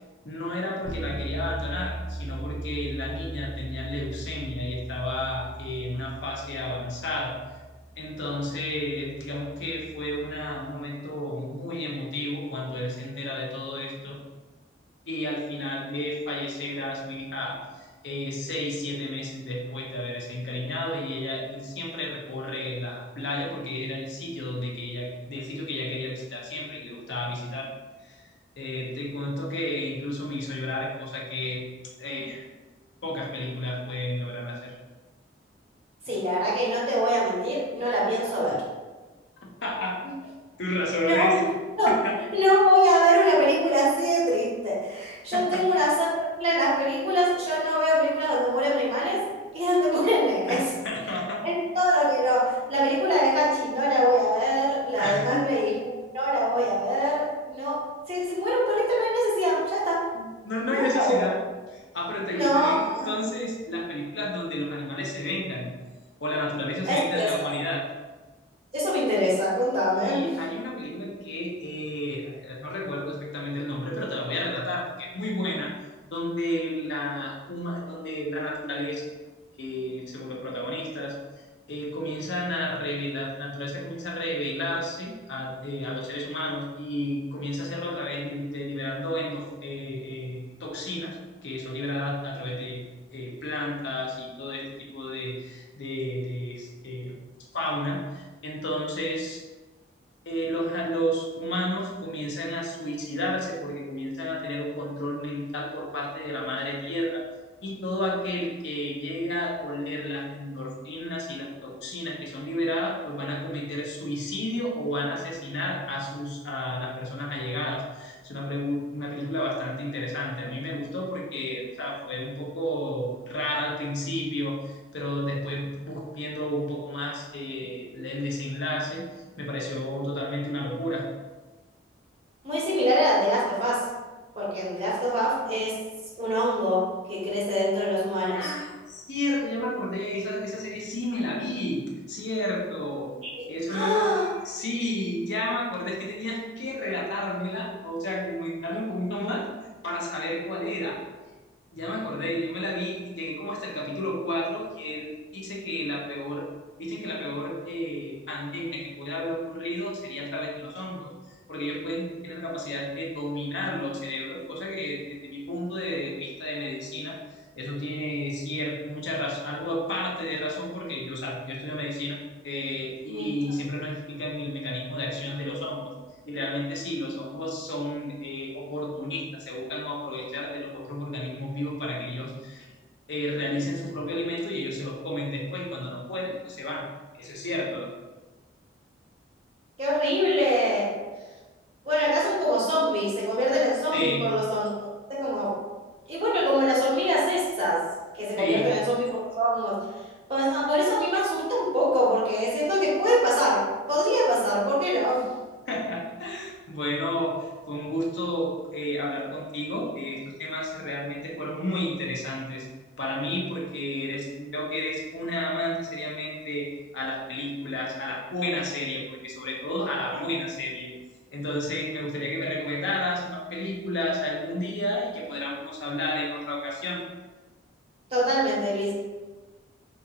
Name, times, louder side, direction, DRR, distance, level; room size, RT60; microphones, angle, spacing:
voice 1, 0.2-7.3 8.0-14.2 15.1-27.7 28.0-28.2 28.6-31.7 32.0-32.5 33.0-34.7 39.4-40.0 40.6-41.5 41.9-42.2 45.3-45.7 50.5-51.4 55.0-55.4 60.1-61.4 61.7-65.7 66.2-67.8 70.0-75.7 76.0-79.0 79.6-81.1 81.7-92.8 93.1-94.6 94.9-97.2 97.5-99.4 100.3-107.2 107.6-129.1 129.4-131.0 138.3-143.1 143.5-144.1 144.4-149.4 149.8-151.0 151.7-156.5 156.8-161.1 161.5-167.2 167.6-172.2 172.4-175.9 176.3-182.7 183.1-186.9 187.2-187.9 193.9-194.2 198.4-198.7 205.7-212.7 213.0-216.7 216.9-220.9 221.3-227.0, left 1 dB, 85° left, -1 dB, 0.7 m, -32 dB
Bass guitar, 0.9-10.7, right 1 dB, 70° right, 0.5 m, -39 dB
voice 2, 36.1-38.6 40.0-40.1 41.0-41.4 41.8-41.9 42.3-46.1 46.4-49.2 49.5-50.6 51.4-57.8 58.1-60.0 60.7-61.3 62.3-63.1 66.8-67.6 68.7-70.3 132.4-133.8 134.3-135.7 136.2-138.5 143.4-143.5 143.7-144.3 173.1-173.2 189.8-190.9 191.8-194.8 195.1-195.5 196.1-197.8 198.2-199.8 200.3-203.6 203.9-205.2 228.1-228.9, equal, 35° right, -6 dB, 1.2 m, -24 dB
5.2 x 2.8 x 2.4 m, 1.2 s
head